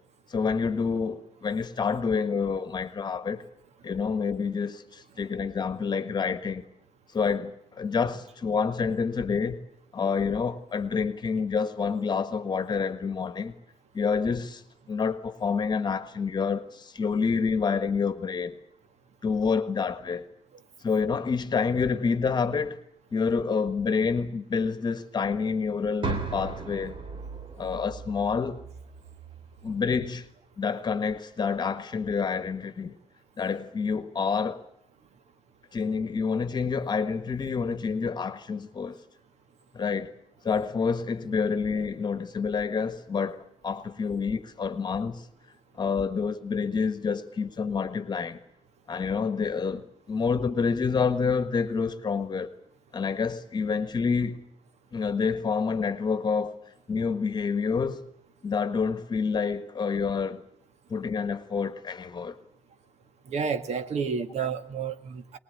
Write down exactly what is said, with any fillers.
So when you do, when you start doing a micro habit, you know, maybe just take an example like writing. So I just one sentence a day, uh, you know, uh, drinking just one glass of water every morning. You are just not performing an action. You are slowly rewiring your brain to work that way. So, you know, each time you repeat the habit, your uh, brain builds this tiny neural pathway, uh, a small bridge that connects that action to your identity. That if you are changing, you want to change your identity, you want to change your actions first, right? So at first it's barely noticeable, I guess, but after few weeks or months, uh, those bridges just keeps on multiplying. And you know, the uh, more the bridges are there, they grow stronger. And I guess eventually, you know, they form a network of new behaviors that don't feel like uh, you are putting an effort anymore. Yeah, exactly. The more mm,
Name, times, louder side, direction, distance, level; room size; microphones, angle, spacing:
voice 1, 0.3-3.4 3.8-6.6 7.1-9.6 9.9-13.5 13.9-14.6 14.9-18.6 19.2-20.2 20.8-22.8 23.1-27.0 27.6-28.6 29.6-30.3 30.6-33.0 33.4-34.6 35.7-39.0 39.7-40.1 40.4-45.2 45.8-48.4 48.9-52.5 52.9-54.4 54.9-56.6 56.9-58.0 58.4-60.5 60.9-62.4 64.4-64.5, left 5 dB, 40° left, 1.5 m, -28 dB
sound 1, 26.0-30.0, right 5 dB, 45° right, 3.2 m, -37 dB
voice 2, 63.3-65.4, right 6 dB, 70° right, 1.7 m, -30 dB
23.0 x 20.0 x 9.6 m
wide cardioid pair, 140°, 12 cm